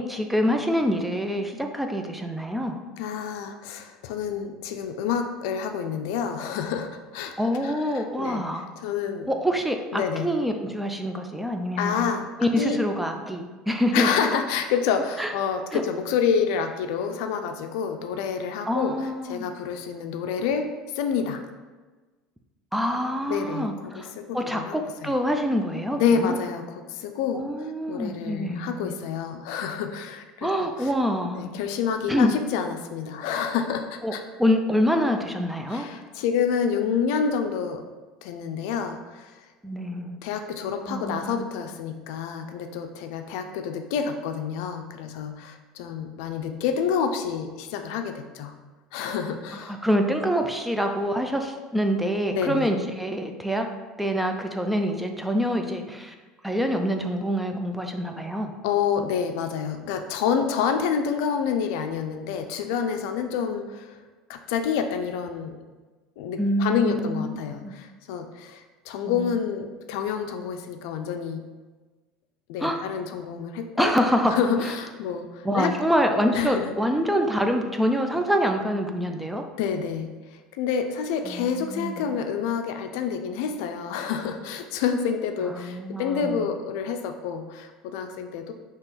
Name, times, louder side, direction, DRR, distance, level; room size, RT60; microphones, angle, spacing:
voice 1, 0.0-2.8 7.4-8.6 9.3-12.1 12.4-14.1 15.2-15.3 15.7-15.8 18.7-19.5 22.7-26.4 27.3-28.9 30.4-31.5 32.1-32.3 34.0-35.9 39.6-40.2 40.9-41.5 49.7-53.7 54.0-56.1 56.4-58.5 66.4-67.8 69.1-69.4 72.6-72.8 73.8-74.4 75.4-79.4 81.2-82.1 85.4-86.5, equal, 5° right, 4 dB, 0.4 m, -26 dB
voice 2, 3.0-7.3 7.6-8.4 8.8-9.3 9.9-10.3 11.8-12.3 12.6-12.8 13.9-18.9 19.2-20.7 20.9-21.4 23.3-24.8 25.0-25.1 26.0-27.4 27.9-30.9 31.4-34.2 35.7-37.8 38.2-39.3 40.2-48.6 48.9-49.7 52.3-52.7 58.6-64.0 64.3-65.6 66.2-71.4 72.5-73.9 74.3-75.7 76.3-76.7 79.6-88.5, left 7 dB, 80° left, 6 dB, 0.4 m, -28 dB
4.3 x 2.9 x 3.7 m, 1.3 s
supercardioid pair, 110°, 2 cm